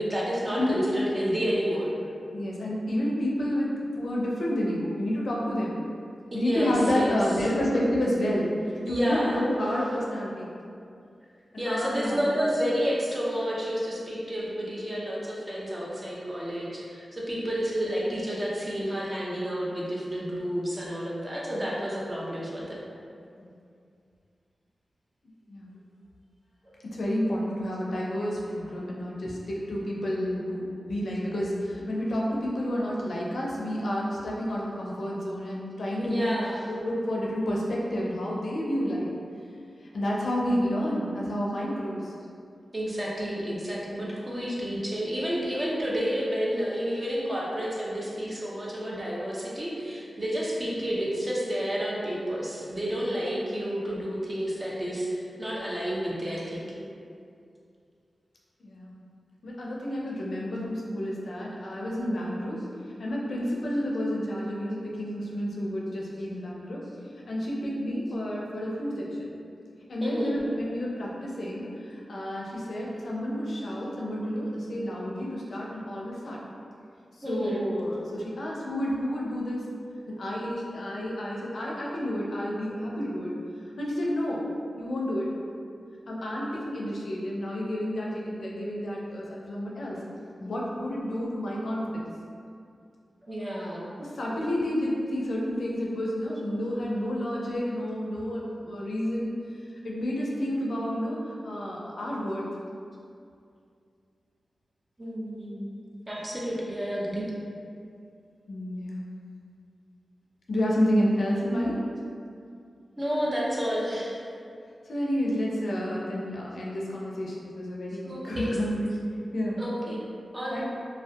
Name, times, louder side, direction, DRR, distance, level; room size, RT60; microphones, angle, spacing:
voice 1, 0.0-1.9 6.3-7.2 7.4-7.5 8.8-9.4 11.6-22.9 26.6-26.7 36.0-36.7 42.7-56.9 70.0-70.3 77.2-77.6 93.2-94.0 105.0-105.7 106.1-107.3 113.0-114.2 118.0-118.5 119.6-120.0 120.3-120.6, equal, 25° right, -5 dB, 0.5 m, -30 dB
voice 2, 0.6-0.9 2.3-5.7 6.3-10.5 11.5-12.4 25.5-25.7 26.8-36.3 36.7-39.1 39.9-42.1 58.6-58.9 59.4-62.6 63.0-66.8 67.3-69.3 69.9-76.4 77.2-79.6 80.1-83.3 83.8-84.5 84.8-85.3 86.1-90.0 90.4-92.1 94.0-99.3 99.8-102.5 108.5-109.0 110.5-111.8 114.9-118.9 119.3-119.6 120.5-120.6, equal, 75° left, -4 dB, 0.4 m, -30 dB
2.6 x 2.1 x 2.2 m, 2.4 s
wide cardioid pair, 75°, 0 cm